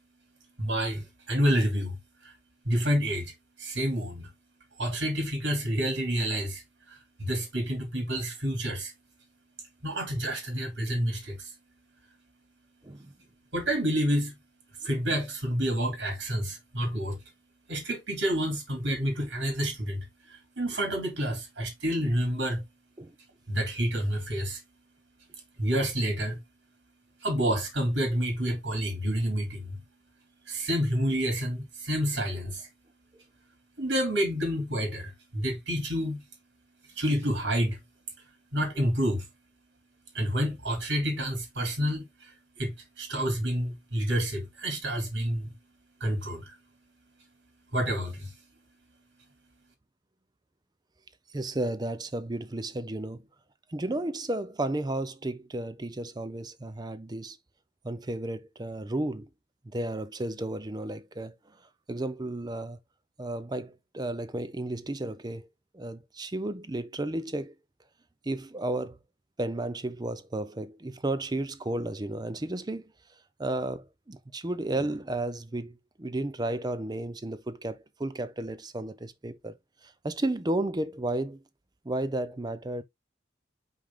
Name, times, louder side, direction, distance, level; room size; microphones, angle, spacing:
voice 1, 0.6-2.3 2.6-3.3 3.6-4.3 4.8-6.6 6.9-8.9 9.8-11.5 13.5-14.4 14.8-17.2 17.7-22.6 23.5-24.6 25.6-26.4 27.2-29.8 30.5-32.7 33.8-36.2 36.9-37.8 38.5-39.2 40.1-45.5 46.0-46.5 47.7-48.3, equal, 80° right, 3.2 m, -29 dB
voice 2, 51.3-53.3 53.7-57.4 57.8-59.3 59.6-61.4 61.9-62.8 63.2-65.5 65.7-67.5 68.2-69.0 69.4-72.9 73.4-79.6 79.8-81.4 81.8-82.8, right 1 dB, 20° right, 0.6 m, -33 dB
5.3 x 4.9 x 3.7 m
head